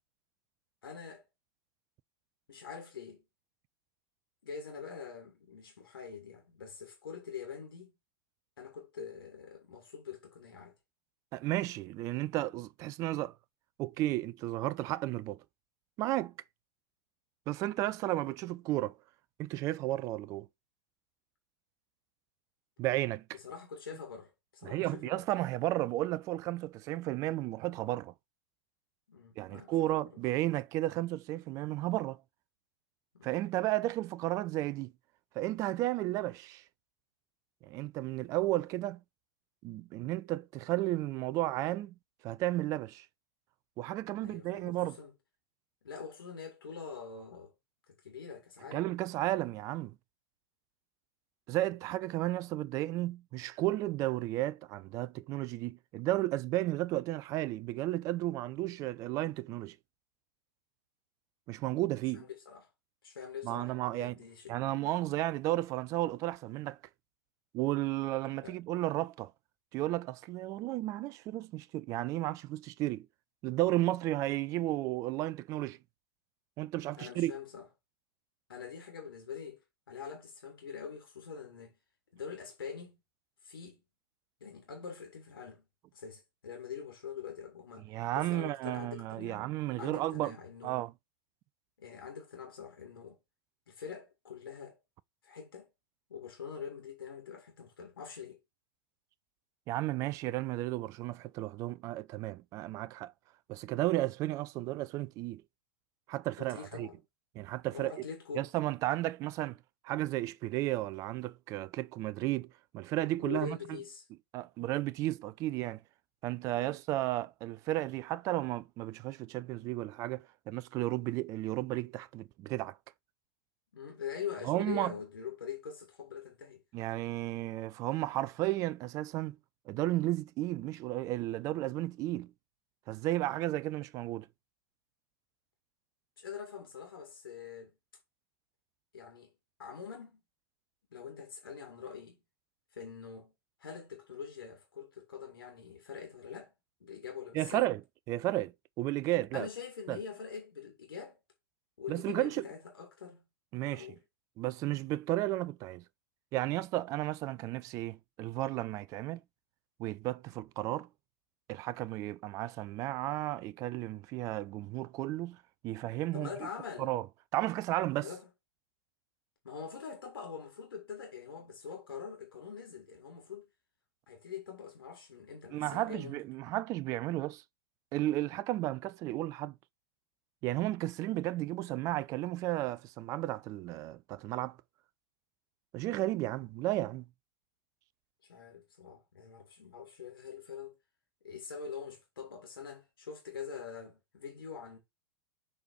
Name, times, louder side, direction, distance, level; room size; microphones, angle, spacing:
voice 1, 0.8-1.2 2.5-3.2 4.4-7.9 8.6-10.7 18.1-18.3 23.3-25.2 29.1-30.1 33.1-33.4 44.2-45.1 45.8-47.5 48.0-48.8 62.1-62.7 63.0-64.8 68.4-68.6 77.0-77.7 78.5-79.6 79.9-81.8 82.1-83.0 83.4-83.8 84.4-85.7 85.9-89.5 89.8-90.8 91.8-93.2 93.7-94.8 95.2-95.7 96.1-98.4 106.4-107.0 107.7-108.5 113.2-114.1 116.5-116.8 123.7-126.6 136.2-137.7 138.9-139.3 139.6-140.2 140.9-142.2 142.7-143.3 143.6-146.5 146.8-147.7 149.3-151.2 151.8-153.3 153.7-154.0 166.1-166.9 168.0-168.3 169.4-173.5 174.1-176.2 181.2-181.4 188.2-190.7 191.2-194.8, left 6 dB, 65° left, 2.3 m, -44 dB
voice 2, 11.3-13.3 13.8-15.4 16.0-16.3 17.5-19.0 19.4-20.5 22.8-23.2 24.6-28.1 29.4-32.2 33.2-34.9 35.4-36.6 37.6-39.0 39.6-41.9 42.2-43.1 43.8-45.0 48.7-49.9 51.5-59.8 61.5-62.2 63.4-64.2 64.5-66.8 67.5-69.3 69.7-73.1 73.4-75.8 76.6-77.3 87.9-90.4 90.6-90.9 99.7-103.1 103.5-105.4 106.1-106.9 107.4-107.9 108.4-109.6 109.8-113.6 114.3-115.8 116.2-122.8 124.4-124.9 126.7-129.4 129.7-132.3 132.9-134.3 147.3-147.8 148.1-149.5 149.9-150.0 151.9-152.4 153.5-153.9 154.4-155.8 156.3-159.2 159.8-160.9 161.5-165.4 165.6-166.5 166.8-167.1 167.3-168.1 175.5-177.4 177.9-179.6 180.4-184.6 185.7-187.0, right 16 dB, 25° right, 0.3 m, -33 dB
6.7 x 4.2 x 4.8 m
figure-of-eight pair, 100°, 13 cm